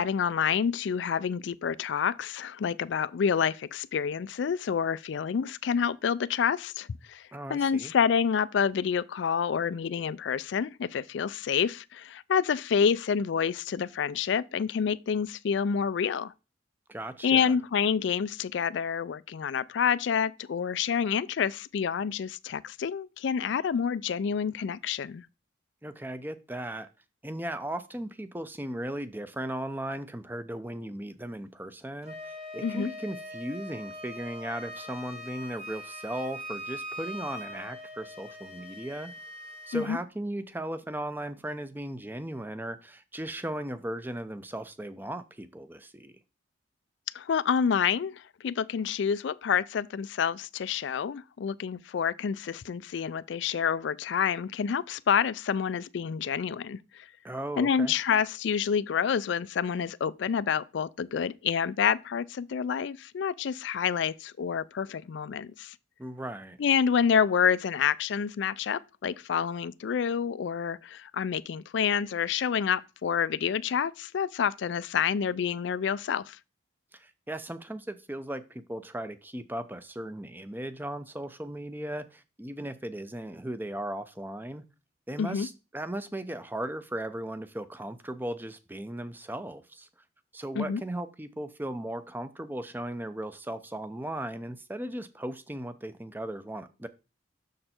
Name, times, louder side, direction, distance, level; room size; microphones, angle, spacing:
voice 1, 0.0-7.2 7.5-16.3 17.2-25.2 32.6-32.9 39.7-40.0 47.1-57.1 57.6-65.7 66.6-76.4 85.2-85.5 90.5-90.8, left 7 dB, 70° left, 0.3 m, -28 dB
voice 2, 7.3-7.9 16.9-17.6 25.8-26.9 27.2-39.1 39.7-46.2 57.2-57.9 66.0-66.6 76.9-84.6 85.1-89.9 90.3-96.9, right 1 dB, 10° right, 0.6 m, -37 dB
Wind instrument woodwind instrument, 32.0-39.9, equal, 35° right, 2.2 m, -42 dB
6.6 x 6.6 x 4.3 m
head